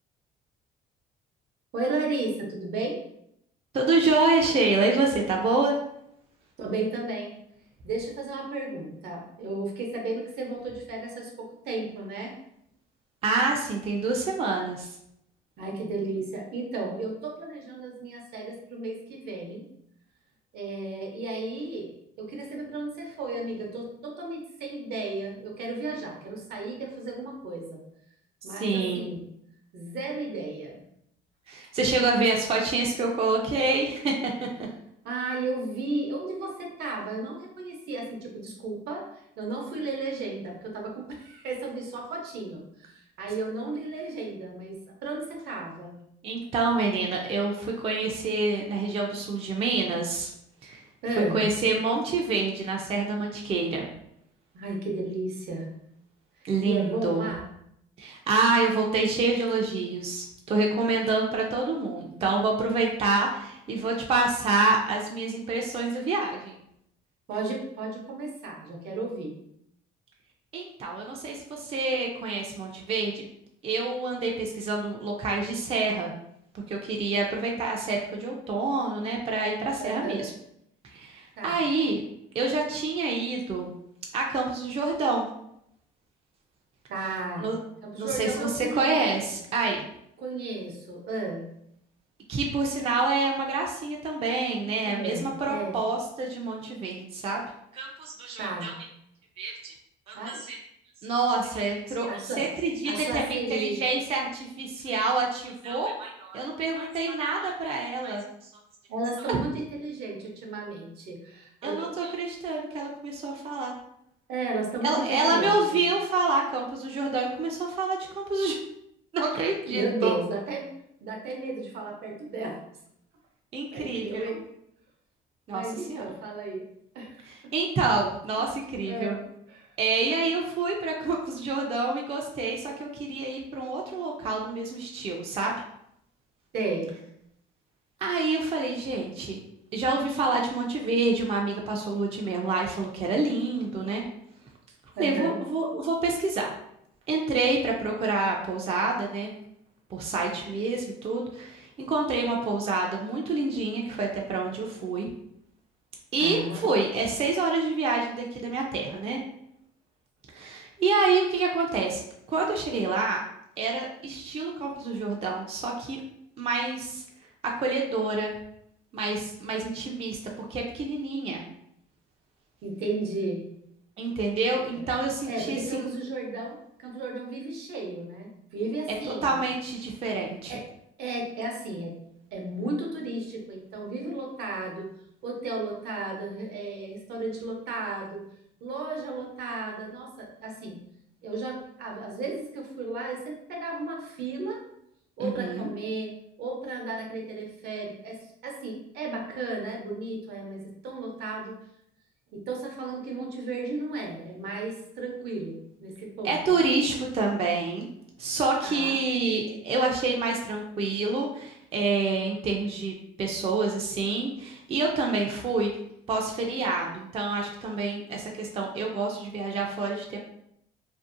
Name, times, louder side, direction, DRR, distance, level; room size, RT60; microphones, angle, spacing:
voice 1, 1.7-3.0 6.6-7.4 7.8-12.4 15.6-19.6 20.5-27.8 28.4-29.3 29.7-30.8 35.0-46.0 51.0-51.5 54.5-55.7 56.6-57.5 67.3-69.3 79.8-80.3 81.4-81.6 86.9-87.5 87.8-89.0 90.2-91.5 94.9-95.8 98.4-98.7 100.1-100.4 102.1-102.4 102.8-103.8 108.9-111.9 114.3-115.8 119.7-120.7 121.0-122.6 123.7-124.4 125.5-126.6 126.9-127.5 128.4-128.6 128.9-129.2 129.5-129.7 136.5-136.9 145.0-145.4 156.2-156.6 172.6-173.4 174.7-174.9 175.3-179.4 180.5-180.6 181.0-181.9 182.3-184.9 185.2-188.2 188.6-190.8 191.2-194.6 195.2-201.6 202.3-206.6 208.6-209.0, right 3 dB, 75° right, 1 dB, 0.7 m, -34 dB
voice 2, 3.7-5.8 13.2-15.0 28.6-29.0 31.5-34.7 46.2-50.3 50.6-50.8 51.2-53.9 56.4-57.3 58.0-66.6 70.5-73.3 73.6-76.1 76.5-80.3 80.9-82.0 82.3-83.7 84.1-85.3 87.4-87.6 88.0-89.8 92.3-97.4 97.7-98.7 99.4-99.7 100.1-100.6 101.0-102.1 102.4-108.2 109.3-109.4 111.6-113.7 114.8-118.6 119.1-120.2 123.5-124.3 125.5-125.6 125.9-126.1 127.3-129.2 129.8-135.6 138.0-139.4 139.7-144.0 145.0-146.5 147.1-149.3 149.9-155.1 156.1-159.2 160.3-162.0 162.3-163.2 163.6-166.0 166.4-167.0 167.4-168.3 168.9-171.4 174.0-175.9 179.2-180.6 195.2-195.7 206.2-207.9 208.2-215.7 216.1-220.2, right 3 dB, 35° right, 0 dB, 0.4 m, -27 dB
2.6 x 2.0 x 2.5 m, 0.74 s
cardioid pair, 110°, 17 cm